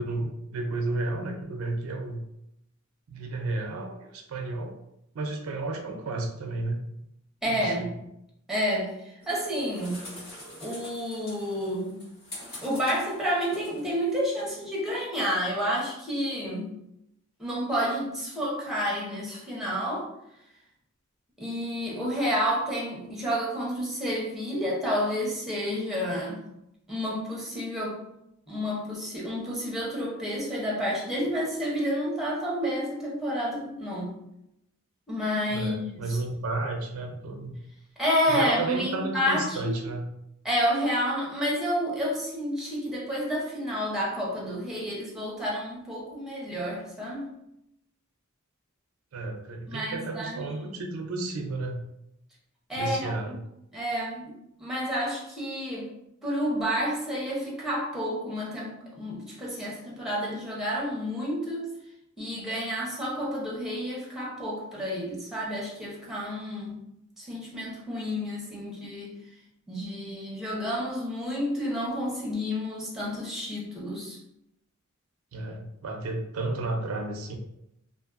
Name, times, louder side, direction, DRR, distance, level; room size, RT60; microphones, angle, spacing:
voice 1, 0.0-2.2 3.1-4.7 5.1-6.8 7.5-7.9 35.5-37.6 38.3-40.1 49.1-51.8 52.8-53.4 75.3-77.4, right 2 dB, 80° right, 3 dB, 0.4 m, -32 dB
voice 2, 7.4-7.9 8.5-10.0 10.6-12.0 12.6-16.7 17.4-20.1 21.4-26.4 26.9-28.0 28.5-34.1 35.1-36.2 38.0-39.7 40.4-47.3 49.7-50.4 52.7-53.4 53.7-54.3 54.6-55.9 56.2-61.7 62.2-66.8 67.2-69.1 69.7-74.2, equal, ahead, -4 dB, 0.6 m, -30 dB
sound 1, 9.2-14.2, left 1 dB, 50° left, 1.4 m, -45 dB
2.5 x 2.5 x 2.4 m, 0.82 s
head